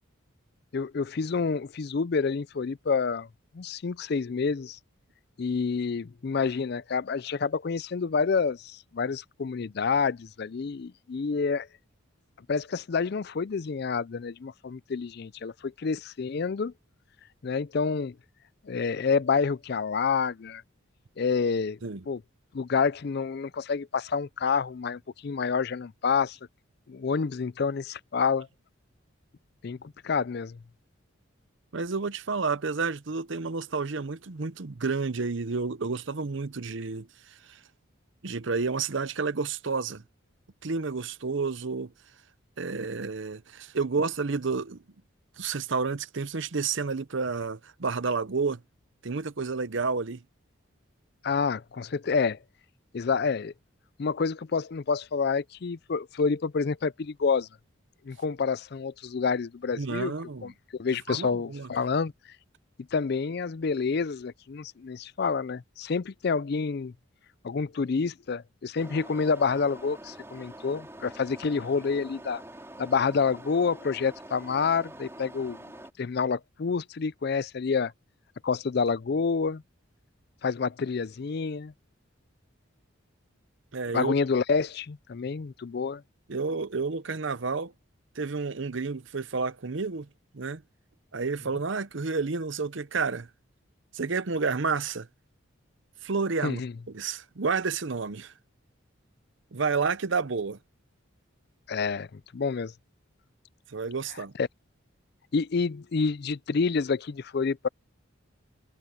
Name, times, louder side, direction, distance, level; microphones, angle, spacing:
voice 1, 0.7-3.3 3.5-4.8 5.4-11.7 12.5-16.7 17.4-18.1 18.6-20.6 21.2-21.8 22.1-22.2 22.5-26.4 26.9-28.5 29.6-30.6 51.2-52.4 52.9-53.5 54.0-57.5 58.0-60.1 60.4-62.1 62.9-66.9 67.4-72.4 72.8-75.6 76.0-77.9 78.4-79.6 80.4-81.7 83.9-86.0 96.4-96.7 101.7-102.7 104.4-104.5 105.3-107.7, left 5 dB, 50° left, 0.4 m, -28 dB
voice 2, 31.7-37.6 38.2-40.0 40.6-41.9 42.6-44.8 45.4-48.6 49.0-50.2 59.8-60.5 61.1-61.7 83.7-84.1 86.3-87.7 88.2-90.1 90.3-90.6 91.1-93.3 93.9-95.1 96.0-96.6 96.9-98.3 99.5-100.6 103.7-104.3, right 4 dB, 65° right, 0.7 m, -30 dB
sound 1, 68.8-75.9, right 1 dB, 10° right, 4.3 m, -46 dB
head